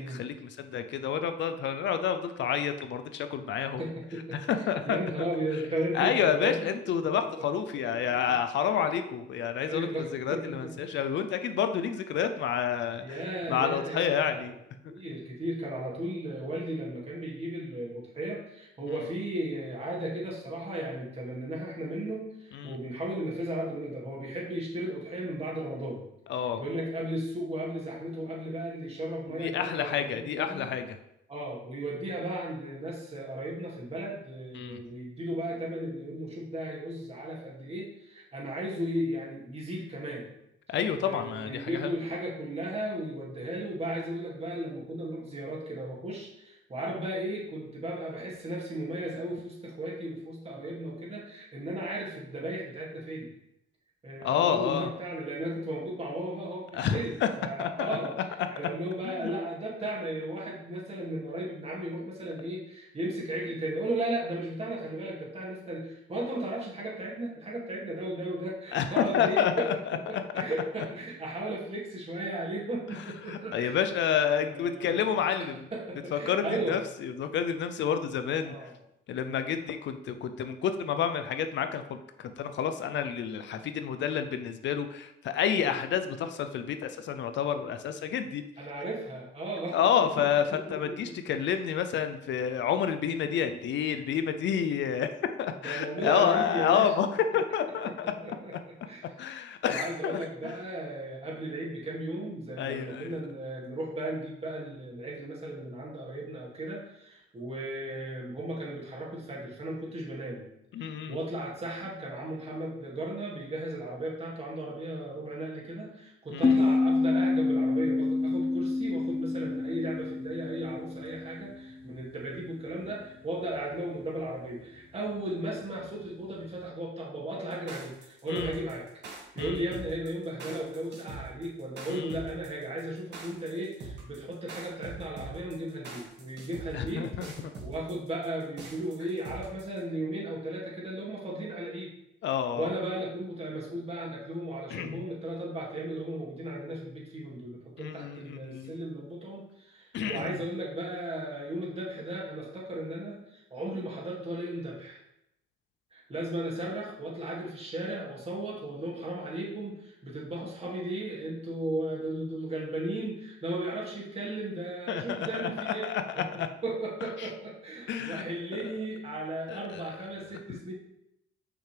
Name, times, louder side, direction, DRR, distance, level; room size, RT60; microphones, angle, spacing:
voice 1, 0.0-3.8 4.3-5.0 5.9-13.2 13.5-14.5 22.5-22.8 26.3-26.6 29.4-31.0 34.5-34.8 40.7-41.9 54.2-54.9 56.7-57.3 57.6-58.0 59.0-59.3 68.7-69.7 70.1-70.2 72.9-73.0 73.3-75.6 76.1-78.7 79.1-88.4 89.7-95.1 95.4-97.1 97.3-98.1 99.2-100.5 102.6-103.1 110.7-111.2 116.3-116.6 128.3-128.5 129.4-129.7 131.9-132.2 136.7-137.5 142.2-142.7 144.7-145.0 147.8-148.7 149.9-150.4 164.9-166.5 167.2-167.3 167.9-168.2 169.5-169.9 170.5-170.6, left 8 dB, 70° left, 8 dB, 0.5 m, -29 dB
voice 2, 3.8-6.7 7.0-7.3 7.9-8.0 8.7-8.8 9.6-11.0 13.0-14.6 14.9-26.0 26.6-30.7 31.3-40.3 41.0-53.3 54.0-58.1 58.5-73.8 74.1-75.1 75.3-76.8 78.4-78.8 85.6-85.8 88.6-91.1 91.4-91.6 95.6-96.9 97.8-97.9 98.2-99.1 99.7-110.4 110.8-128.9 129.3-137.1 137.6-141.9 142.5-155.0 155.9-170.7, right 1 dB, 30° right, -4 dB, 2.4 m, -36 dB
sound 1, 116.4-121.8, left 3 dB, 30° left, 0.7 m, -28 dB
sound 2, 127.5-139.8, right 3 dB, 60° right, 1.8 m, -42 dB
5.9 x 5.8 x 3.4 m, 0.81 s
cardioid pair, 90°, 20 cm